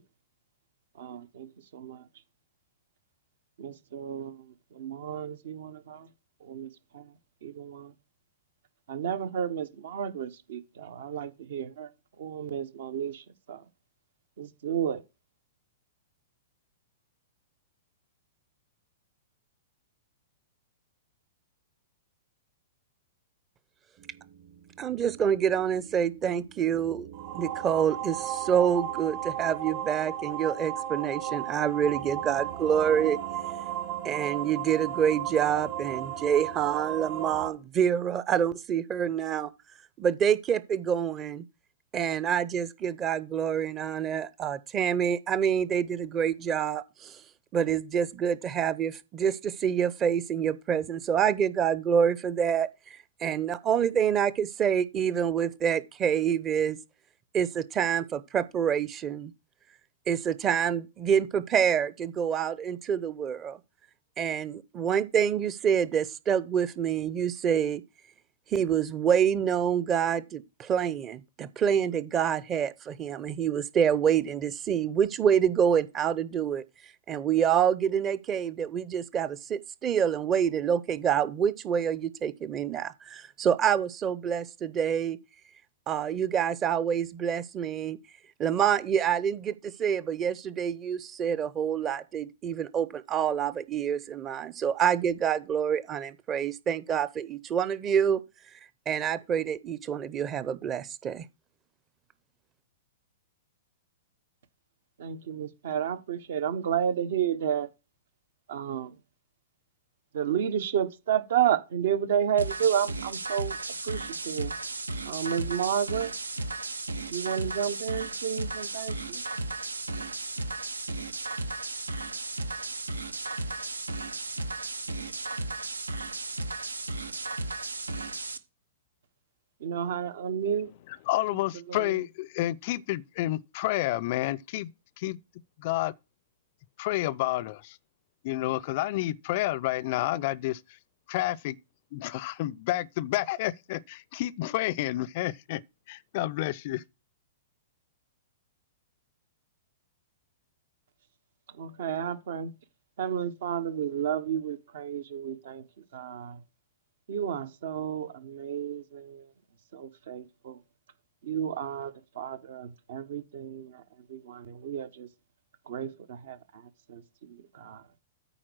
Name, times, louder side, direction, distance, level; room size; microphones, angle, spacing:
voice 1, 1.0-2.0 3.6-4.4 4.7-6.1 6.4-7.1 7.4-7.9 8.9-11.9 12.2-13.6 14.4-15.0 105.0-107.7 108.5-108.9 110.1-113.6 113.8-114.5 115.0-116.1 117.1-119.2 129.6-130.7 131.7-132.0 151.6-152.5 153.0-155.6 155.9-156.4 157.1-159.3 159.7-160.6 161.2-163.8 164.1-165.1 165.7-167.8, right 9 dB, 60° right, 1.1 m, -31 dB
sound 1, 24.0-37.5, right 11 dB, 45° right, 2.4 m, -35 dB
voice 2, 24.8-27.1 27.3-33.2 34.0-39.5 40.0-41.4 41.9-47.2 47.5-52.7 53.2-56.8 57.3-59.3 60.1-63.6 64.2-67.8 68.5-76.6 77.1-85.2 85.9-88.0 88.4-98.2 98.9-101.2, right 8 dB, 25° right, 0.7 m, -27 dB
sound 2, 112.4-128.4, right 2 dB, 85° right, 0.8 m, -35 dB
voice 3, 131.1-134.7 135.0-135.2 135.6-135.9 136.8-137.8 138.2-140.6 141.1-141.6 141.9-145.6 145.9-146.8, left 16 dB, 50° left, 0.5 m, -30 dB
9.1 x 4.2 x 6.2 m
figure-of-eight pair, 110°, 0 cm